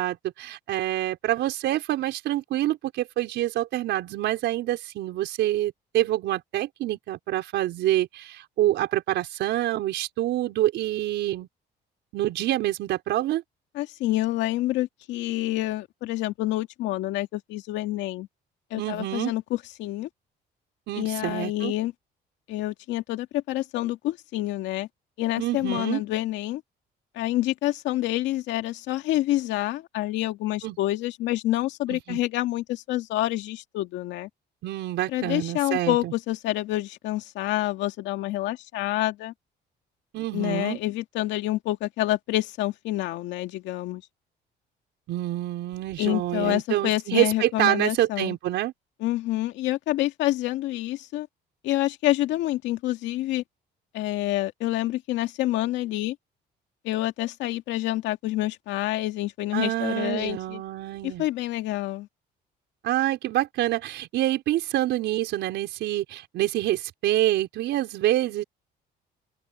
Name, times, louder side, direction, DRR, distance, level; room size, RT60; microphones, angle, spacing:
voice 1, 0.0-11.5 12.1-13.4 18.8-19.3 20.9-21.7 25.4-26.0 30.6-30.8 31.9-32.2 34.6-36.1 40.1-40.8 45.1-48.7 59.5-61.2 62.8-68.4, right 14 dB, 75° right, 5.2 m, -26 dB
voice 2, 13.8-18.3 18.7-20.1 21.0-21.9 22.5-24.9 25.2-26.6 27.2-34.3 35.1-39.3 40.3-44.0 46.0-48.3 49.0-51.3 51.6-53.4 53.9-56.2 56.8-60.6 61.0-62.1, left 16 dB, 90° left, 2.3 m, -27 dB
open air
cardioid pair, 125°, 18 cm